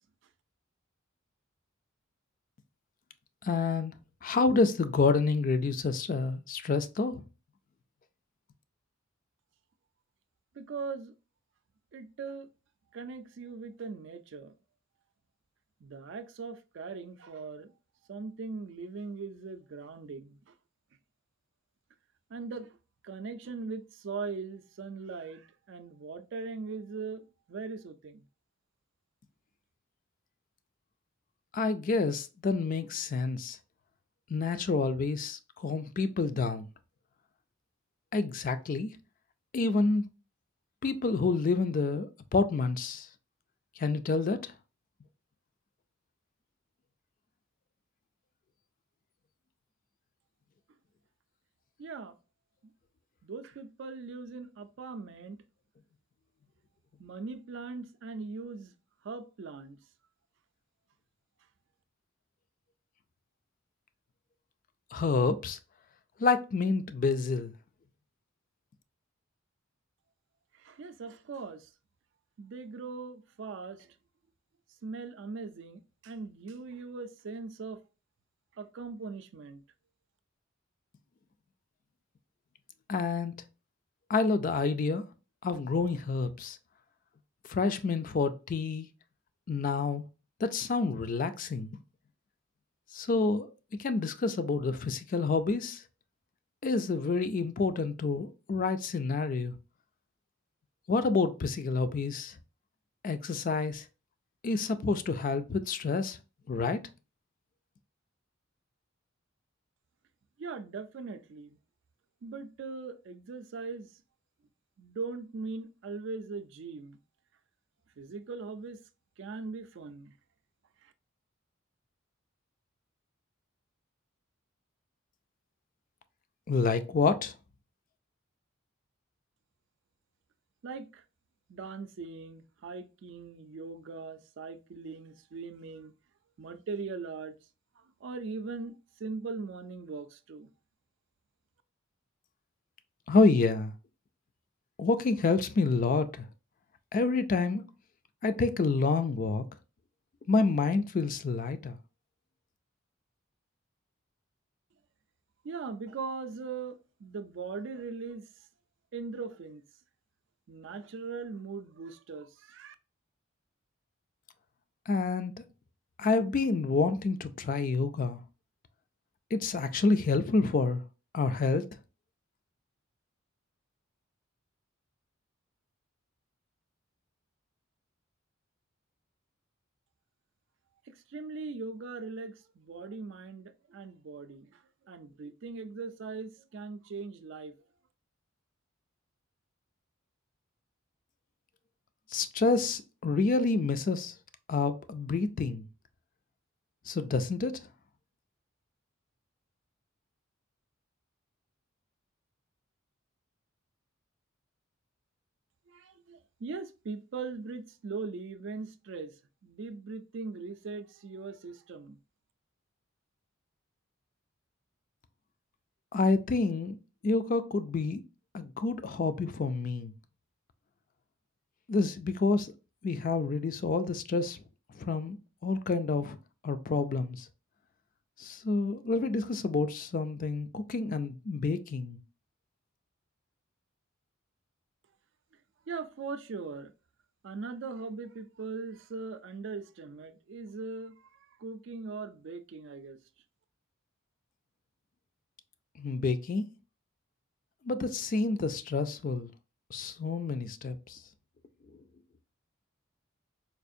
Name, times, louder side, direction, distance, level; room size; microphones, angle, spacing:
voice 1, 3.4-3.9 4.2-7.2 31.5-33.6 34.3-36.7 38.1-38.9 39.5-40.0 40.8-43.1 43.8-44.5 64.9-65.6 66.2-67.5 82.9-83.4 84.1-85.0 85.4-86.6 87.5-88.9 89.5-90.0 90.4-91.7 92.9-93.5 93.8-95.8 96.6-99.6 100.9-102.4 103.0-103.8 104.4-106.2 106.5-106.8 126.5-127.3 143.1-143.7 144.8-146.3 146.9-147.6 148.2-149.4 150.3-151.8 164.9-165.3 166.0-168.2 169.3-170.8 171.1-171.7 192.1-194.1 194.5-195.6 196.9-197.5 215.9-216.8 217.0-218.0 218.3-219.9 221.7-222.5 222.8-224.4 224.8-225.2 225.4-226.2 226.4-227.3 228.2-232.0 245.8-246.5 247.6-249.3 249.7-251.0, left 4 dB, 40° left, 0.4 m, -28 dB
voice 2, 10.5-11.1 11.9-12.5 12.9-14.5 15.8-17.7 18.1-20.5 22.3-22.8 23.0-28.3 51.8-52.2 53.2-55.4 57.0-58.7 59.0-59.8 70.5-71.7 72.4-73.9 74.8-77.8 78.6-79.6 110.4-111.6 112.2-113.9 114.8-117.0 118.0-118.8 119.2-120.1 120.8-120.9 130.6-131.0 131.5-135.9 136.4-137.3 137.8-140.5 155.4-158.3 158.9-159.6 160.5-162.8 180.9-187.5 205.7-209.2 209.4-212.0 235.7-236.7 237.2-243.0, right 4 dB, 60° right, 0.4 m, -40 dB
4.4 x 2.4 x 2.5 m
head